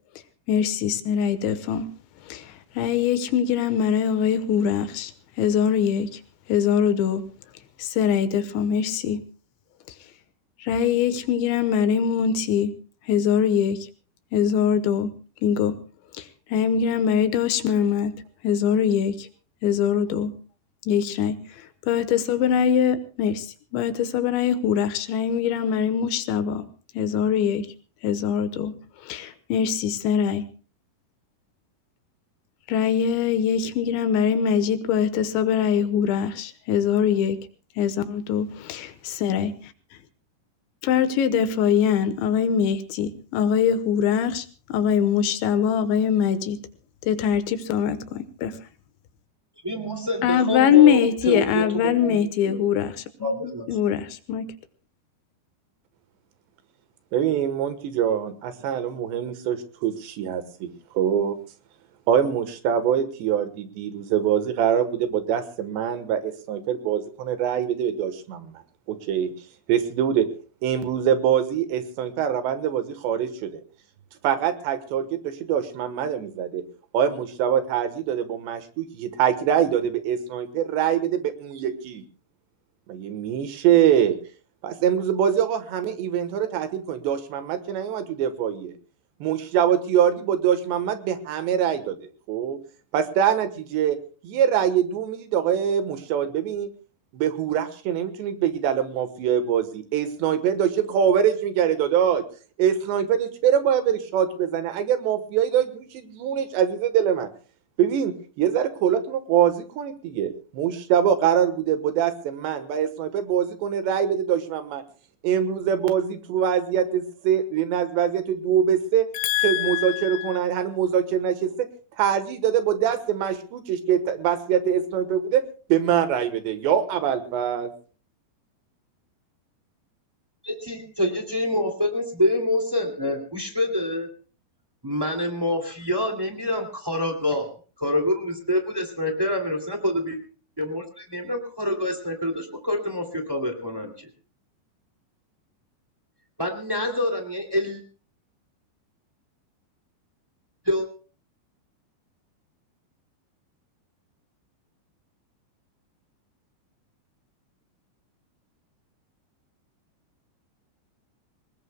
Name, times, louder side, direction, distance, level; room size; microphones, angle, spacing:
voice 1, 0.5-1.9 2.3-2.5 2.8-5.1 5.4-6.2 6.5-7.2 7.8-9.2 10.6-12.8 13.1-13.9 14.3-15.2 15.4-15.8 16.5-18.2 18.4-19.3 19.6-20.4 20.9-21.4 21.9-23.5 23.7-26.7 27.0-27.7 28.0-28.8 29.1-30.5 32.7-37.4 37.8-39.6 40.8-46.6 47.1-48.6 50.2-52.9 53.2-54.5 119.2-120.3, left 8 dB, 85° left, 3.5 m, -22 dB
voice 2, 49.6-52.5 53.2-53.6 130.4-134.1 134.8-137.5 137.8-140.2 140.6-144.1 146.4-147.8 150.6-150.8, left 1 dB, 10° right, 1.3 m, -26 dB
voice 3, 57.1-60.7 61.0-61.4 62.1-68.5 68.9-69.3 69.7-70.3 70.6-73.6 74.2-76.6 76.9-82.0 82.9-84.2 84.6-88.7 89.2-92.0 92.3-92.6 92.9-94.0 94.2-96.7 97.1-102.3 102.6-107.3 107.8-114.8 115.2-119.1 119.4-121.5 122.0-125.4 125.7-127.7, right 9 dB, 75° right, 3.5 m, -24 dB
24.5 x 20.0 x 2.3 m
omnidirectional pair, 5.2 m